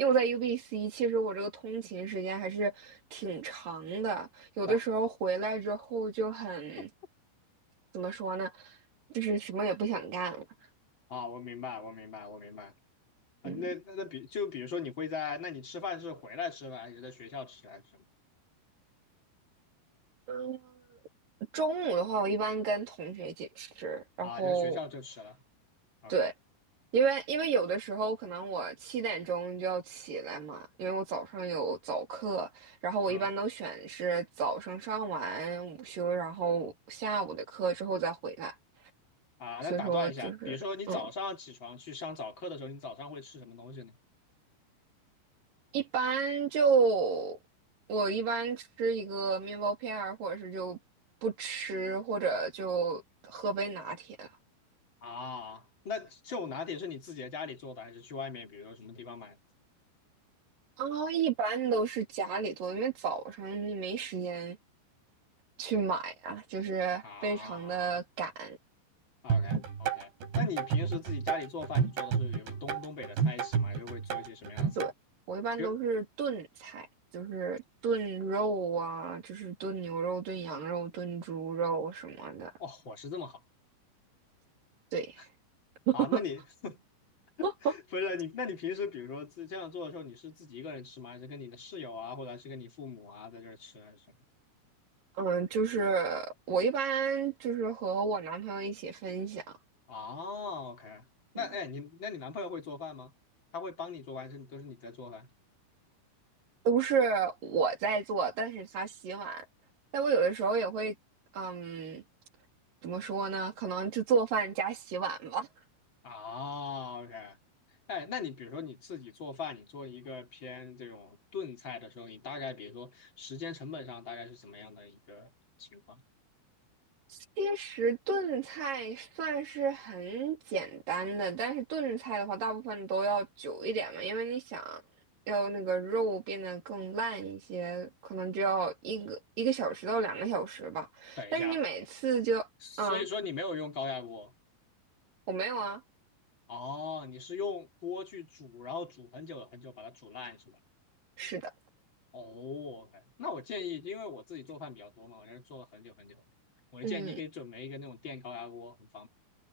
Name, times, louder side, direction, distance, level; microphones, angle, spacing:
voice 1, 0.0-6.9 7.9-8.8 9.1-10.4 13.4-13.6 20.3-20.6 21.5-24.8 26.1-26.3 26.9-38.6 38.8-38.9 39.7-40.6 40.9-41.0 45.7-47.4 47.9-50.8 51.2-54.3 60.8-64.6 65.6-68.6 74.8-74.9 75.3-76.9 77.1-82.5 84.9-85.3 85.9-86.2 87.4-87.5 95.2-99.6 106.6-109.5 109.9-110.9 111.3-112.0 112.8-115.5 127.1-134.8 135.3-142.5 142.8-143.0 145.3-145.8 151.2-151.5 156.8-157.2, right 5 dB, 50° right, 4.5 m, -32 dB
voice 2, 11.1-12.7 13.4-18.0 24.2-25.4 26.0-26.2 33.1-33.3 39.4-44.0 55.0-59.4 67.0-68.0 69.2-74.8 75.6-75.7 82.6-83.4 85.2-85.3 85.9-86.8 87.4-94.2 99.9-101.1 101.3-103.1 103.5-105.3 116.0-117.4 117.9-125.3 125.6-126.0 141.2-141.6 142.6-144.3 146.5-150.6 152.1-156.2 156.7-159.1, left 5 dB, 30° left, 3.5 m, -40 dB
sound 1, 69.3-74.9, right 6 dB, 70° right, 6.4 m, -31 dB
omnidirectional pair, 5.4 m